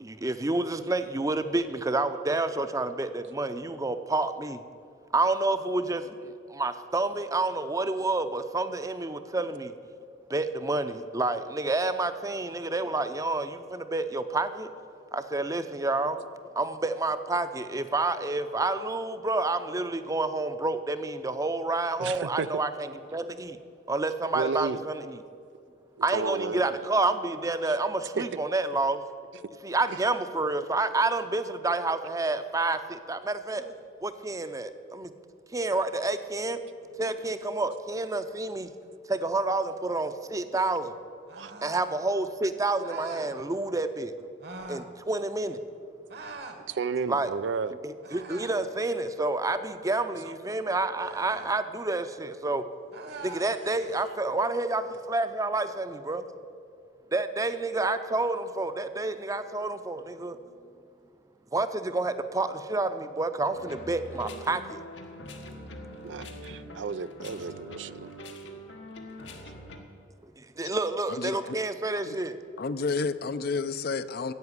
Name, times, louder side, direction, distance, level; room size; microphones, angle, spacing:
voice 1, 0.0-4.6 5.1-6.0 6.5-9.7 10.3-14.7 15.1-16.2 16.6-23.6 23.9-25.2 26.0-29.0 29.6-33.7 34.0-35.1 35.5-36.6 37.0-38.7 39.1-40.9 41.6-44.1 44.7-45.6 47.1-47.3 47.8-52.6 53.2-54.8 55.1-56.2 57.1-60.4 61.5-64.8 70.6-72.4, right 2 dB, 20° right, 0.6 m, -29 dB
voice 2, 22.0-22.5 24.3-24.8 26.1-26.7 28.2-28.4 29.9-30.0 41.3-41.5 46.7-47.8 66.0-68.1, right 5 dB, 85° right, 0.4 m, -32 dB
sound 1, 41.3-41.9 42.8-43.3 44.4-44.9 46.1-46.6 48.0-48.7 50.9-51.5 52.9-53.5, right 3 dB, 60° right, 1.4 m, -42 dB
sound 2, 63.5-69.8, left 1 dB, 90° left, 1.5 m, -43 dB
voice 3, 71.2-71.6 72.1-72.2 72.6-74.3, left 4 dB, 55° left, 0.5 m, -30 dB
11.0 x 8.1 x 9.6 m
head